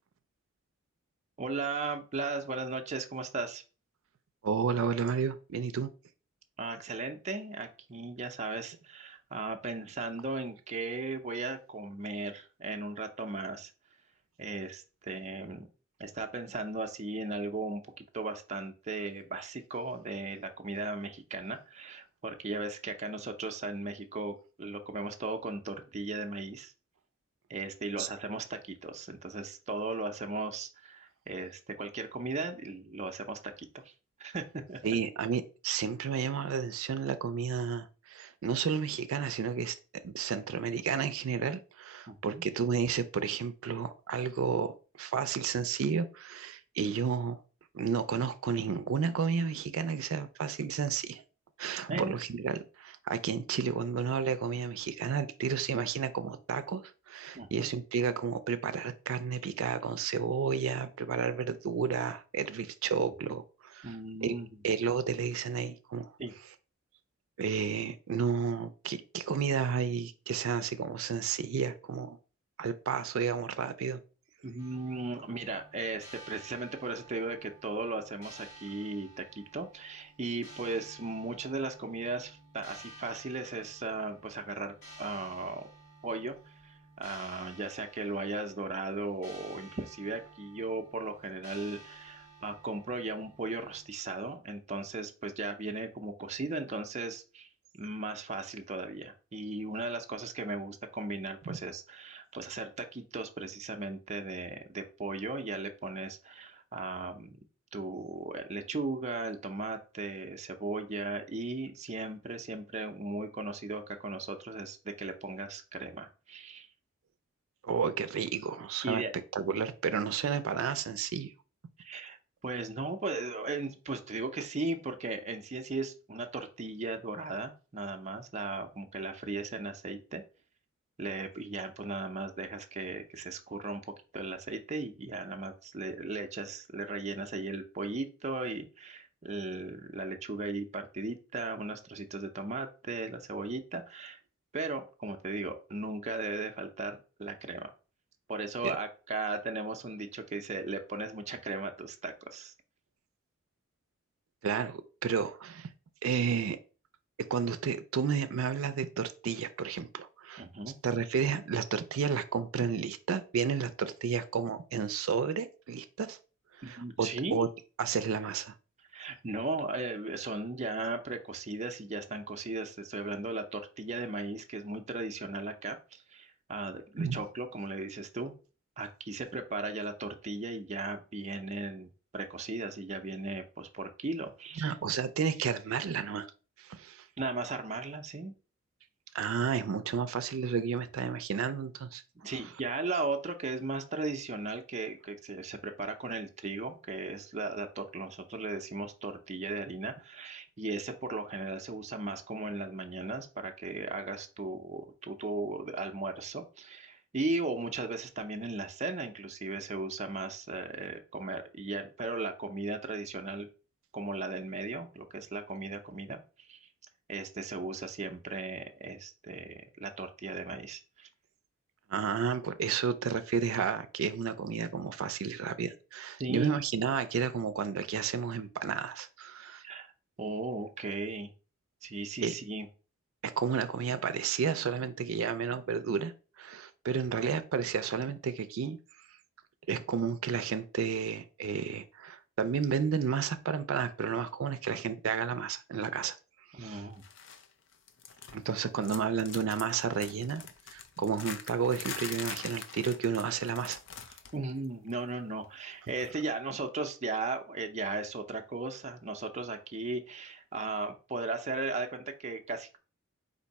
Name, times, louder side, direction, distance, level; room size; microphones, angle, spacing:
voice 1, 1.4-3.6 6.6-13.7 14.4-15.7 16.0-26.7 27.5-33.9 34.2-35.0 42.1-42.5 51.9-52.1 57.3-57.7 63.8-64.5 66.2-66.3 74.4-85.7 86.0-97.5 97.8-107.3 107.7-116.7 118.8-119.1 121.8-122.2 122.4-130.2 131.0-144.2 144.5-147.7 148.3-152.5 160.4-160.8 166.6-167.5 168.9-178.3 178.8-184.8 187.2-188.3 192.2-213.5 213.9-216.2 216.5-216.7 217.1-221.1 226.2-226.6 229.6-229.9 230.2-231.3 231.8-232.7 246.5-247.0 254.3-262.8, right 3 dB, 35° right, 0.5 m, -37 dB
voice 2, 4.4-5.9 28.0-28.1 34.8-39.7 40.0-47.4 47.7-51.2 51.6-64.0 64.2-64.3 64.6-66.1 67.4-72.2 72.6-74.0 117.6-119.0 119.3-121.3 148.6-148.8 154.4-155.7 156.0-156.6 157.3-160.4 160.8-166.2 166.6-167.5 167.8-168.5 177.0-177.2 184.6-186.3 186.6-187.1 189.1-192.0 221.9-229.6 232.2-232.3 233.2-238.8 239.7-246.2 246.6-246.8 248.3-250.4 250.7-253.8, right 6 dB, 90° right, 0.4 m, -32 dB
sound 1, 74.6-93.9, right 2 dB, 40° left, 1.4 m, -53 dB
sound 2, 247.0-247.5 247.7-248.5 248.8-254.4 254.6-254.9 256.0-256.1, left 7 dB, 65° left, 0.5 m, -43 dB
4.4 x 2.6 x 4.0 m
head